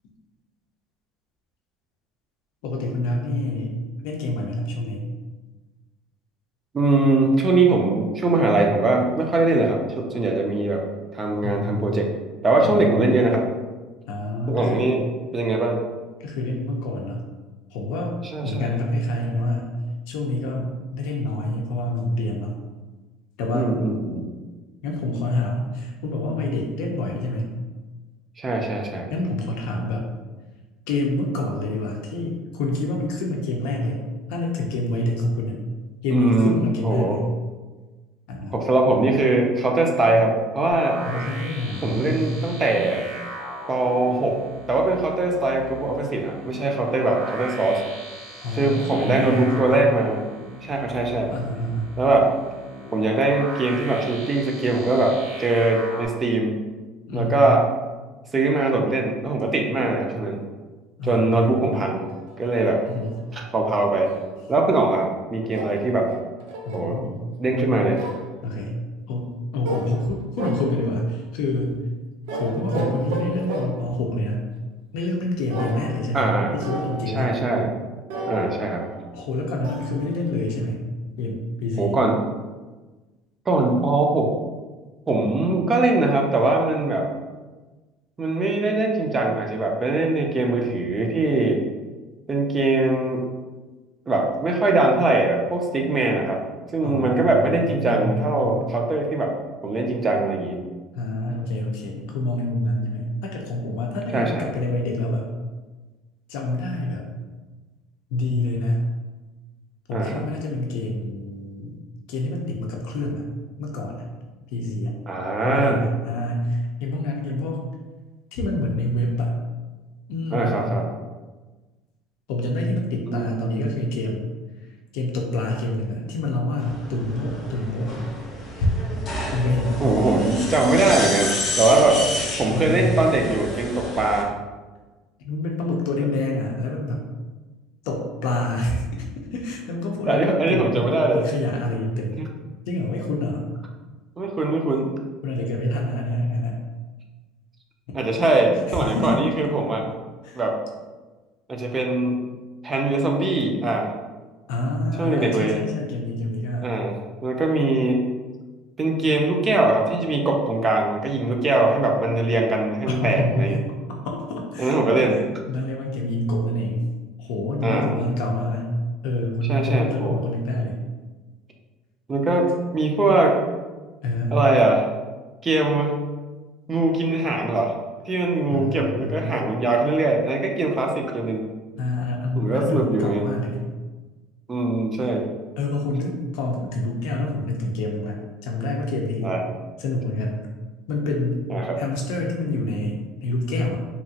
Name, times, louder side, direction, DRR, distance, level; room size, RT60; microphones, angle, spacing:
voice 1, 2.6-3.8 4.0-5.1 11.4-11.8 12.6-13.2 14.1-14.9 16.2-17.2 17.7-19.7 20.1-22.6 23.4-23.8 24.8-27.6 29.1-30.1 30.9-34.0 34.3-35.6 36.0-37.3 38.3-38.6 41.0-42.3 48.4-49.8 51.3-52.0 57.1-57.5 61.0-61.8 62.9-63.2 66.7-67.3 67.6-67.8 68.4-68.8 69.1-71.8 72.3-74.5 74.9-77.5 79.1-80.9 81.2-82.0 96.8-98.7 100.9-105.3 106.3-107.1 108.1-108.8 109.9-111.8 112.1-113.3 113.6-114.1 114.5-114.9 115.4-117.6 118.3-119.3 120.1-120.7 122.3-124.3 124.9-128.1 128.5-128.7 129.3-129.8 131.5-131.9 132.5-132.8 135.2-137.1 137.8-142.3 142.7-143.5 145.2-146.6 147.9-148.2 148.7-149.2 149.6-149.7 150.2-150.4 154.5-156.8 162.9-163.6 163.9-164.8 165.5-166.8 167.2-168.7 169.0-170.8 174.0-174.4 178.5-179.5 181.8-183.7 185.6-189.3 189.8-190.5 190.9-191.5 191.8-193.8, left 1 dB, 80° left, 1 dB, 0.4 m, -27 dB
voice 2, 6.7-10.8 11.1-12.1 12.4-13.5 14.5-15.0 15.3-15.8 18.3-18.8 23.5-24.3 28.4-29.1 36.1-36.6 36.8-37.2 38.5-41.0 41.8-43.0 43.7-44.4 44.7-47.8 48.5-50.2 50.6-51.3 52.0-52.3 52.9-56.5 57.1-57.6 58.3-60.4 61.0-62.0 62.4-62.8 63.3-64.1 64.5-66.1 66.7-67.0 67.4-68.0 76.1-76.5 77.1-77.7 78.3-78.8 81.8-82.2 83.5-84.3 85.1-87.1 88.2-91.6 92.3-93.3 94.1-96.4 96.7-99.4 99.6-100.6 104.1-104.5 109.9-110.2 115.1-115.8 120.3-120.8 123.0-123.6 129.8-132.0 132.4-134.3 140.1-141.3 142.2-142.3 144.2-144.9 147.9-149.8 150.3-150.6 151.5-152.2 152.6-153.9 155.0-155.6 156.6-157.0 157.2-158.1 158.8-163.6 164.6-165.2 167.6-167.9 169.5-170.2 172.1-173.4 174.3-174.9 175.4-176.0 176.7-177.7 178.1-181.5 182.4-183.3 184.5-185.3 189.2-189.4 191.5-191.8, right 2 dB, 20° right, 2 dB, 0.4 m, -21 dB
sound 1, 40.7-56.1, right 1 dB, 65° right, 1.1 m, -38 dB
sound 2, 62.1-64.3 65.5-66.9 67.9-68.4 69.6-70.1 70.4-71.1 72.3-74.0 75.5-76.3 76.6-77.3 78.1-80.7, right 2 dB, 85° right, 0.4 m, -33 dB
sound 3, 126.6-134.2, left 1 dB, 30° left, 0.7 m, -30 dB
2.9 x 2.4 x 2.7 m, 1.2 s
cardioid pair, 150°, 0 cm